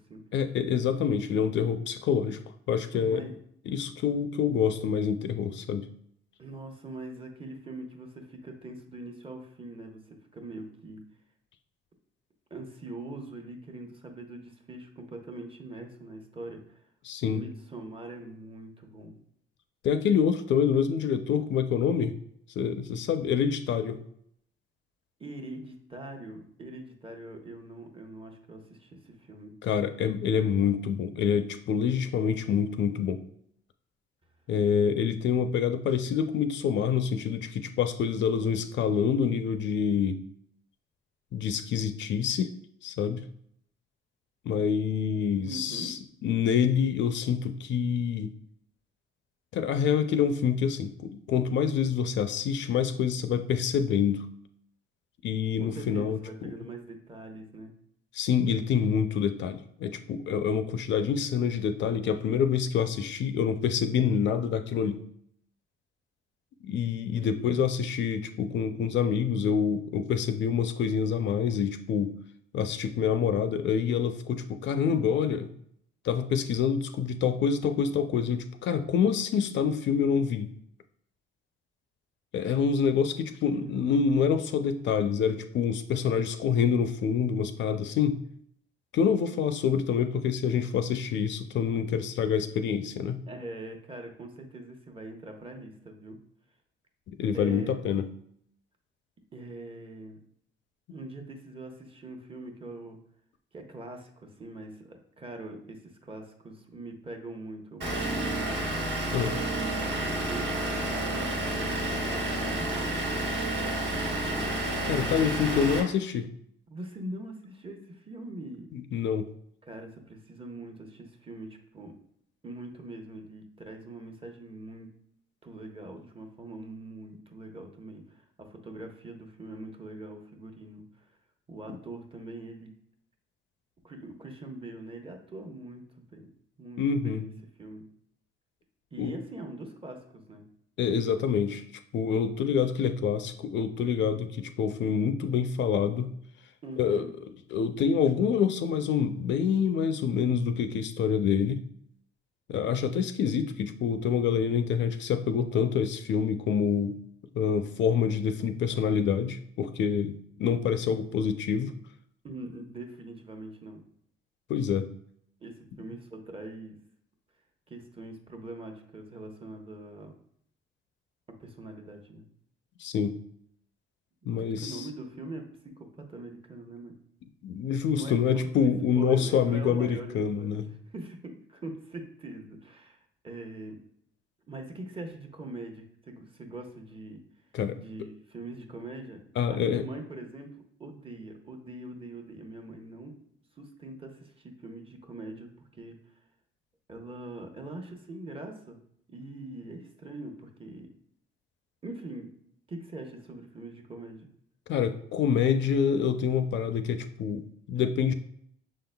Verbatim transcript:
É, é- exatamente, ele é um terror psicológico. Eu acho que é Mas, isso que eu, que eu gosto mais em terror, sabe? nossa, mas aquele filme que você fica tenso do início ao fim, né? Você fica meio que ansioso ali, querendo saber do desfecho, completamente imerso na história. O Sim. Midsommar é muito bom. Tem aquele outro também do mesmo diretor, como é que é o nome? Você sabe? Hereditário. Hereditário, Hereditário, eu não, eu não acho que eu assisti esse filme. Cara, é- ele é muito bom. Ele é, tipo, legitimamente muito, muito bom. É, ele tem uma pegada parecida com o Midsommar, no sentido de que, tipo, as coisas elas vão escalando o nível de, de esquisitice, sabe? Uhum. Mas nele eu sinto que. Cara, a real é que ele é um filme que, assim, quanto mais vezes você assiste, mais coisas você vai percebendo. E Com no certeza, final, você vai pegando tipo, mais detalhes, né? sim, ele tem muito detalhe. É tipo, é é uma quantidade insana de detalhe que a primeira vez que eu assisti, eu não percebi nada daquilo ali. E, e depois eu assisti, tipo, com, com os amigos, eu, eu percebi umas coisinhas a mais, e, tipo, eu assisti com minha namorada, aí ela ficou, tipo, caramba, olha, tava pesquisando, descobri tal coisa, tal coisa, tal coisa. Eu, tipo, cara, como assim isso tá no filme e eu não vi? É- Eram uns negócios que, tipo, não, não eram só detalhes, eram, tipo, uns personagens correndo no fundo, umas paradas assim, que eu não vou falar sobre também, porque se a gente for assistir isso, então eu não quero estragar a experiência, né? É, cara, com certeza esse vai entrar pra lista, viu? Ele vale muito a É, pena. é, um dia desses eu assisti um filme que eu, que é clássico, assim, mas, cara, esses clássicos me pegam muito. Eu gosto muito de filmes Ah, clássicos. cara, tá aí um filme que eu não assisti. Você não assistiu esse filme? Não. Cara, você precisa muito assistir esse filme, tipo, muito mesmo. Ele traz uma mensagem muito legal, de uma forma muito legal também. A fotografia do filme é muito legal, o figurino. O ator também, ele. O Cri- o Christian Bale, né? Ele atua muito bem, muito bem nesse Uhum. filme. E, O- assim, é um dos clássicos, né? é, exatamente. Tipo, eu tô ligado que ele é clássico, eu tô ligado que, tipo, é um filme muito bem falado. É, Uhum. eu tenho alguma noção mais ou bem mais ou menos do que, que é a história dele. Eu acho até esquisito que, tipo, tem uma galerinha na internet que se apegou tanto a esse filme como ah, forma de definir personalidade, porque não parece algo positivo. Hum, Definitivamente não. Pois é. Esse filme só traz questões problemáticas relacionadas à à personalidade, né? Sim. Tanto que o nome Mas do filme é Psicopata Americano, né, mano? Não justo, é não é tipo contra esse o porém, nosso né? É amigo o maior americano, spoiler. né? Com certeza. É, mas o que que você acha de comédia? Você, você gosta de, Cara, de filmes de comédia? ah, A minha é, mãe, por exemplo, odeia, odeia, odeia, odeia. Minha mãe não sustenta assistir filme de comédia porque ela, ela acha sem graça. E é estranho, porque. Enfim, o que que você acha sobre filmes de comédia? cara, comédia eu tenho uma parada que é tipo, depende.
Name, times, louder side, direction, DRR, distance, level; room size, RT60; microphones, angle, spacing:
voice 1, 0.3-2.4 2.7-3.2 3.7-5.9 17.0-17.4 19.8-22.2 22.6-24.0 29.6-33.2 34.5-40.2 41.3-42.5 42.8-43.2 44.5-48.3 49.5-54.3 55.2-56.5 58.1-65.0 66.7-72.2 72.5-75.5 76.0-80.5 82.3-88.2 88.9-93.2 97.1-98.1 109.1-109.4 114.8-116.3 118.7-119.3 136.8-137.2 139.0-139.1 140.8-141.6 141.9-146.1 146.8-147.1 147.5-151.6 152.5-157.0 157.3-161.7 164.5-164.9 172.8-173.2 174.3-174.8 177.4-180.7 187.5-187.8 189.4-189.9 204.7-208.1, left 7 dB, 65° left, 9 dB, 0.4 m, -27 dB
voice 2, 2.9-3.4 6.4-11.0 12.5-16.8 17.3-19.2 25.2-29.5 30.3-30.5 45.4-45.9 55.6-57.7 67.2-67.6 83.5-83.9 93.3-96.2 97.3-97.8 99.3-100.2 100.9-103.0 103.5-108.8 109.5-113.0 114.3-115.2 116.7-118.7 119.6-121.9 122.4-124.9 125.4-131.0 131.5-132.7 133.8-136.3 136.6-137.3 137.6-137.8 138.9-140.4 146.6-147.1 162.2-163.8 165.4-166.8 167.7-170.1 171.4-172.2 174.4-175.5 175.8-176.9 177.9-178.7 178.9-180.5 180.9-183.0 183.2-183.8 184.5-187.2 187.8-189.2 189.5-190.5 190.8-193.1 193.6-196.0 196.9-198.8 199.1-200.9 201.8-202.3 202.7-204.3, right 2 dB, 25° right, 4 dB, 0.9 m, -42 dB
Vehicle / Engine, 107.8-115.8, right 1 dB, 65° right, 1.5 m, -30 dB
6.3 x 3.8 x 2.2 m, 0.68 s
cardioid pair, 90°, 20 cm